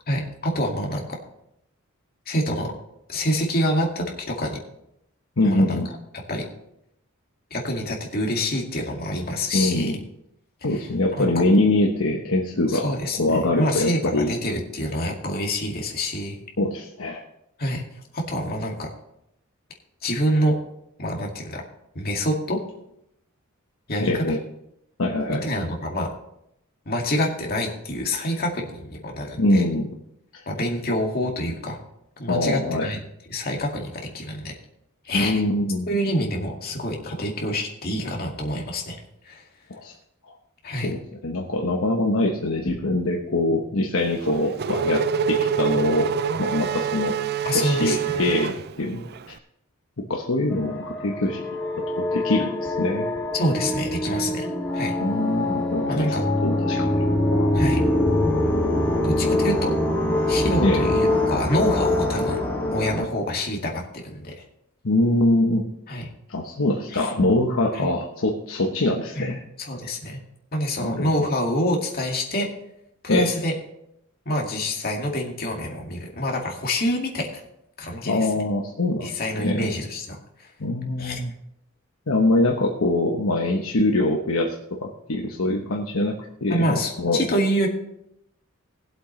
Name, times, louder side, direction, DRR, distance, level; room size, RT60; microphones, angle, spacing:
voice 1, 0.1-1.2 2.3-2.7 3.1-4.6 5.4-5.8 6.3-6.4 7.5-9.9 10.7-10.9 11.1-11.4 12.7-16.4 17.6-17.8 18.1-18.9 20.0-20.6 21.0-21.6 22.0-22.6 23.9-24.2 25.3-26.1 26.9-29.6 30.5-31.8 32.2-33.0 33.3-34.5 35.0-35.4 35.9-39.0 39.3-39.4 40.6-40.9 47.4-48.2 53.3-54.5 54.7-55.0 55.9-56.2 57.5-57.8 59.0-59.7 60.3-62.4 62.7-64.3 65.9-66.1 66.9-67.1 67.7-67.9 69.2-70.2 70.5-72.5 73.0-73.5 74.3-77.4 77.8-78.3 79.0-80.5 81.0-81.2 86.5-87.7, equal, 45° left, 0 dB, 2.2 m, -26 dB
voice 2, 5.4-5.9 9.5-10.0 10.6-14.3 16.6-17.2 24.0-24.4 25.0-25.4 29.4-30.0 30.3-30.4 32.3-32.9 35.1-35.9 39.7-39.9 40.7-47.2 47.5-49.3 50.0-51.4 52.0-53.1 55.0-56.2 56.4-56.9 57.3-57.6 60.6-60.8 64.8-65.7 66.3-69.4 70.8-71.1 73.1-73.2 78.0-79.7 80.6-81.3 82.1-87.3, left 2 dB, 70° left, 0 dB, 1.1 m, -23 dB
Race car auto racing / Accelerating revving vroom, 44.0-49.3, right 7 dB, 50° right, 0.4 m, -26 dB
sound 1, 50.5-63.1, left 1 dB, 10° left, 2.4 m, -24 dB
20.0 x 7.8 x 3.2 m, 0.79 s
head